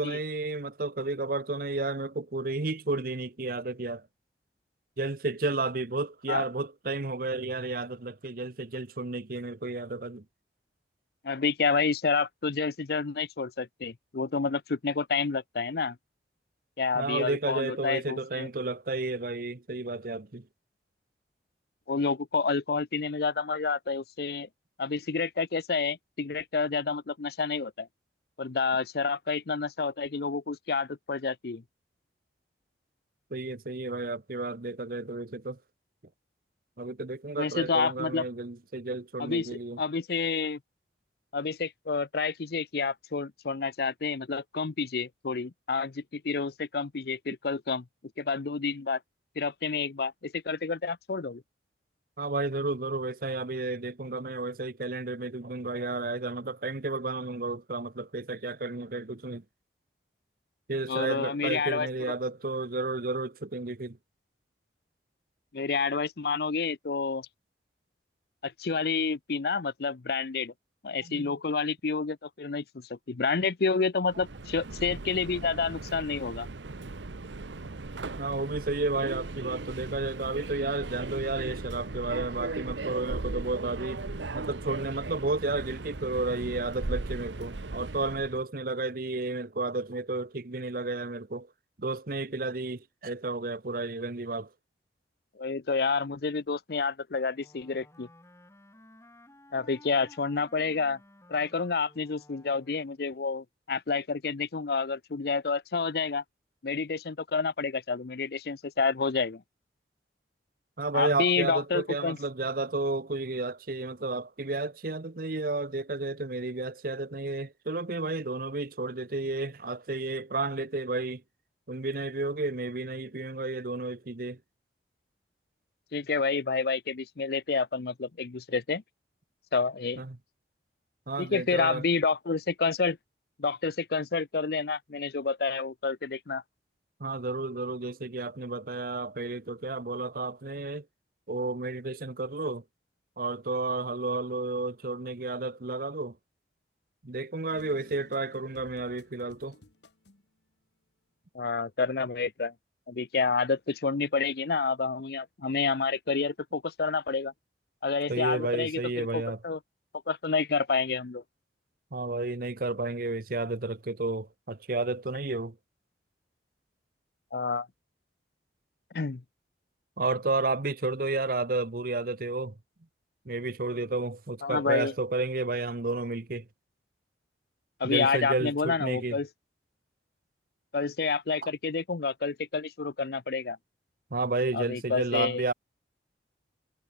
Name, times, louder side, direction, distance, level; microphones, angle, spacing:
voice 1, 0.0-4.0 5.0-10.2 16.9-20.4 33.3-35.6 36.8-39.8 52.2-59.4 60.7-64.0 71.0-71.3 78.2-84.0 84.3-91.5 91.8-94.5 110.8-121.2 121.7-124.4 130.0-130.2 131.1-131.8 137.0-140.8 141.3-142.6 143.2-146.2 147.0-149.6 158.1-159.4 161.9-165.5 170.0-172.5 173.3-176.5 177.8-179.2 181.4-181.5 184.1-185.5, right 3 dB, 50° right, 1.0 m, -32 dB
voice 2, 11.2-16.0 16.8-18.5 21.9-24.5 24.8-27.9 28.4-31.6 37.4-38.2 39.2-39.5 39.8-40.6 41.3-47.8 48.2-49.0 49.4-51.4 60.9-61.9 65.5-67.3 68.4-70.5 70.8-72.6 72.9-76.5 95.4-98.1 99.5-101.0 101.3-106.2 106.6-109.4 110.9-112.2 125.9-128.8 129.5-130.0 131.2-133.0 133.4-136.4 151.3-152.5 152.9-157.3 157.8-159.6 160.1-161.2 167.3-167.7 168.9-169.2 174.4-174.9 177.8-179.3 180.7-183.6 184.5-185.4, left 4 dB, 60° left, 0.6 m, -29 dB
Subway metro underground, 74.0-88.4, right 3 dB, 85° right, 1.0 m, -37 dB
Wind instrument woodwind instrument, 97.3-103.1, left 1 dB, 15° left, 5.4 m, -56 dB
sound 1, 147.5-150.3, left 2 dB, 75° left, 1.8 m, -56 dB
head